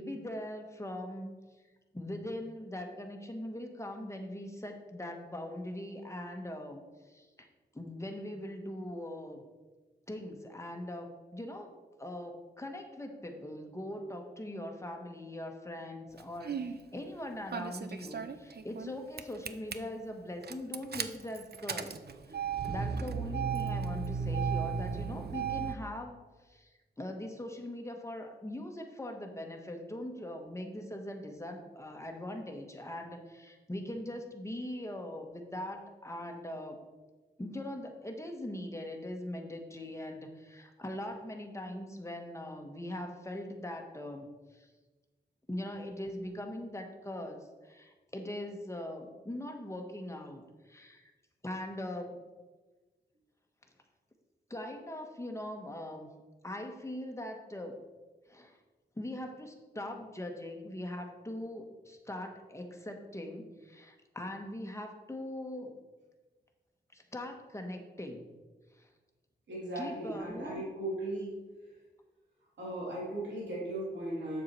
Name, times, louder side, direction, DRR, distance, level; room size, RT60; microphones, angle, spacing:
voice 1, 0.0-1.3 1.9-7.5 7.7-9.4 10.1-11.7 12.0-22.0 22.3-36.8 37.4-44.7 45.5-51.1 51.4-52.2 54.5-56.1 56.4-57.8 58.3-58.6 58.9-65.8 66.9-68.3 68.8-68.9 69.7-70.6, left 1 dB, 15° left, 3 dB, 1.5 m, -41 dB
Engine starting, 16.2-16.8 17.5-18.9 19.2-19.7 20.4-25.8, right 6 dB, 65° right, 0.6 m, -35 dB
voice 2, 69.5-71.3 72.6-74.4, right 1 dB, 90° right, -7 dB, 2.8 m, -37 dB
7.4 x 6.8 x 4.4 m, 1.2 s
cardioid pair, 50°, 18 cm